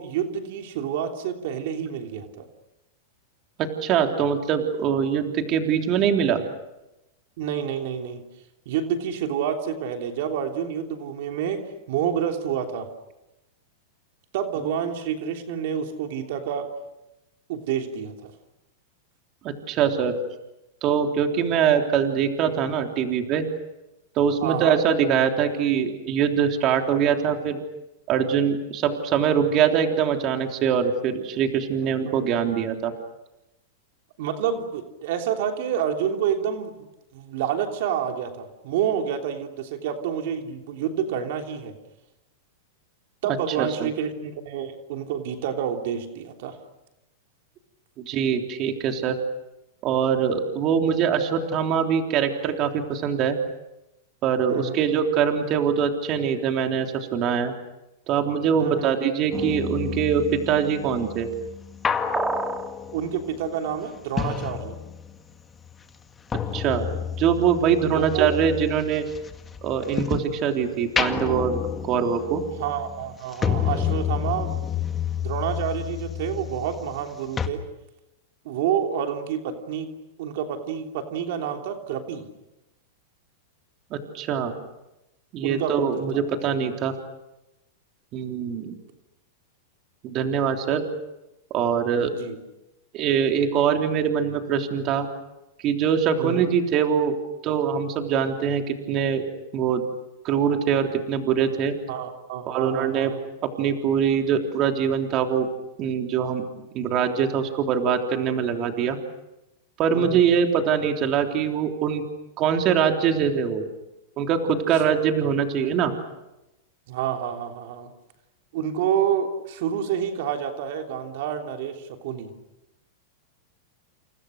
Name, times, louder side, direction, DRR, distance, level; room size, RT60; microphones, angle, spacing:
voice 1, 0.0-2.5 7.4-8.2 8.6-11.6 11.9-12.9 14.3-16.6 17.5-18.3 24.4-24.8 34.2-36.7 37.1-41.7 43.2-46.6 54.5-54.8 58.6-58.9 62.9-64.8 67.9-68.3 72.6-74.6 75.2-77.6 78.4-79.9 80.2-82.3 85.4-86.2 92.0-92.4 96.2-96.5 101.9-103.2 109.9-110.3 114.7-114.8 116.9-117.9 118.5-122.3, right 8 dB, 60° right, 4 dB, 3.2 m, -28 dB
voice 2, 3.6-6.4 19.4-20.2 20.8-23.4 24.2-27.6 28.1-32.9 43.6-43.9 48.0-49.2 49.8-53.4 54.2-57.5 58.1-61.3 66.5-66.9 67.2-69.1 69.6-72.4 83.9-84.5 85.3-86.9 88.1-88.7 90.0-90.8 91.5-92.1 92.9-95.1 95.6-97.1 97.4-99.2 99.5-99.8 100.2-101.8 102.5-103.1 103.4-105.5 105.8-106.4 106.7-109.0 109.8-112.0 112.4-113.6 114.2-115.9, right 7 dB, 35° right, 4 dB, 3.5 m, -23 dB
sound 1, 59.3-65.3 65.6-70.4 70.8-77.1 77.4-77.5, left 7 dB, 15° left, 1.9 m, -30 dB
sound 2, 62.1-62.7, right 4 dB, 10° right, 1.9 m, -27 dB
29.5 x 28.5 x 6.5 m, 0.93 s
supercardioid pair, 135°, 0 cm